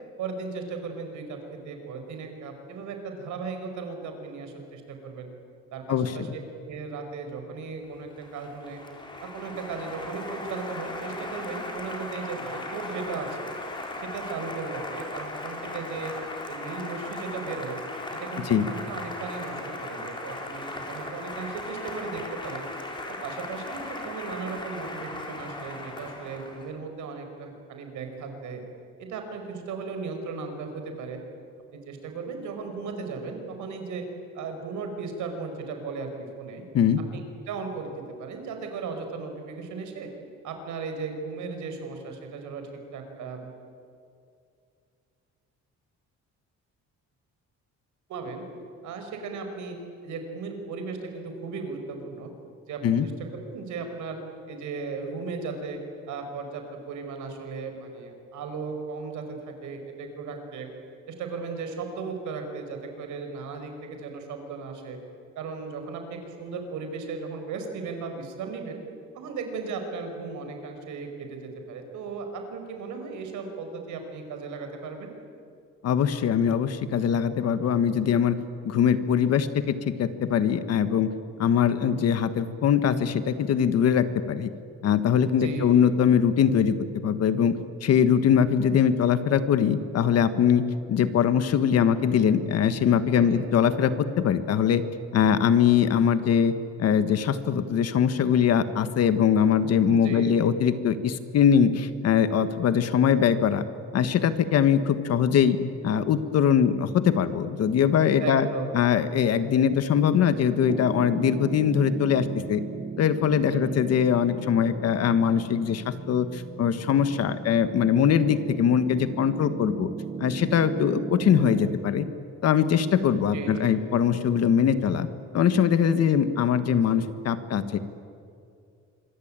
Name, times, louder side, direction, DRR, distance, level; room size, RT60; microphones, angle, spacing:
voice 1, 0.2-5.3 5.7-6.3 6.6-8.8 9.2-13.5 14.0-16.1 16.5-17.8 18.1-22.7 23.1-28.6 29.0-31.2 31.7-34.0 34.3-36.1 36.4-36.6 37.1-37.2 37.5-40.1 40.4-43.6 48.1-48.4 48.8-49.8 50.0-52.3 52.7-54.2 54.5-55.8 56.1-59.4 59.6-60.7 61.1-65.0 65.4-68.8 69.1-75.1 85.3-85.7 93.1-93.5 99.8-100.3 108.2-108.8 113.5-113.9 123.3-123.8, right 4 dB, 85° right, 5 dB, 5.2 m, -36 dB
voice 2, 5.9-6.3 18.5-18.7 36.7-37.0 52.8-53.1 75.8-78.4 78.6-81.1 81.4-84.5 84.8-87.6 87.8-90.6 90.9-94.8 95.1-96.5 96.8-103.6 103.9-105.6 105.8-108.5 108.7-112.6 113.0-119.9 120.2-122.0 122.4-125.1 125.3-127.8, left 8 dB, 55° left, 11 dB, 1.5 m, -22 dB
Applause, 7.8-26.7, left 2 dB, 15° left, 3.8 m, -37 dB
Piano, 110.7-121.7, right 6 dB, 25° right, 0.7 m, -37 dB
26.0 x 23.5 x 9.0 m, 2.4 s
cardioid pair, 165°, 29 cm